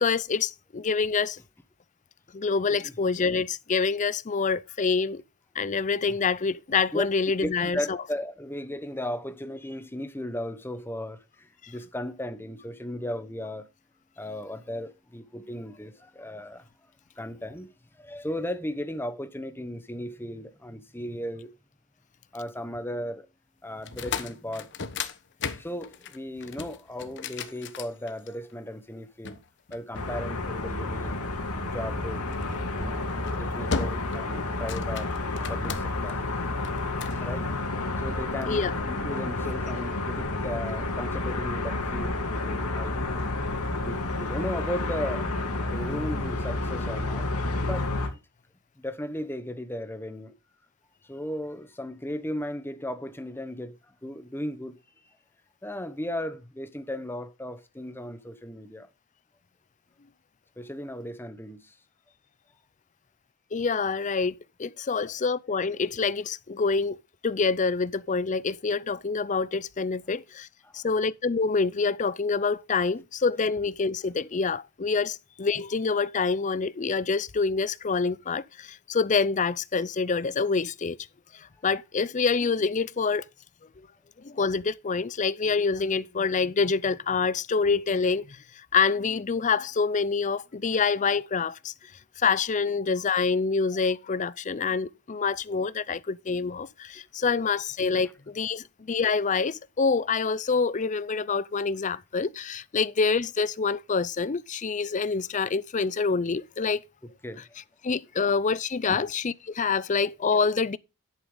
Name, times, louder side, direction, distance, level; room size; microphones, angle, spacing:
voice 1, 0.0-1.4 2.3-5.2 5.5-8.0 11.6-11.7 38.5-38.7 39.4-39.5 63.5-70.5 70.7-81.0 81.3-83.2 83.8-83.9 84.2-91.7 92.2-106.8 107.8-110.8, left 5 dB, 35° left, 0.5 m, -26 dB
voice 2, 7.4-13.7 14.2-16.7 17.2-17.7 17.9-21.5 22.3-23.3 23.6-24.7 25.6-29.4 29.7-31.2 31.6-32.3 32.7-33.1 33.4-36.3 36.9-37.5 38.0-43.0 43.8-45.3 45.7-47.3 47.6-47.9 48.8-50.3 51.0-54.8 55.6-58.9 60.6-61.8 70.6-70.7 107.2-107.4 108.2-108.3 108.9-109.1, left 1 dB, 10° left, 1.0 m, -36 dB
sound 1, 23.8-28.5 29.2-30.6 32.3-32.6 33.1-33.4 33.7-34.3 34.5-36.1 36.6-37.2, left 5 dB, 55° left, 1.1 m, -36 dB
sound 2, 29.9-48.1, left 2 dB, 90° left, 2.6 m, -30 dB
10.5 x 8.3 x 3.8 m
head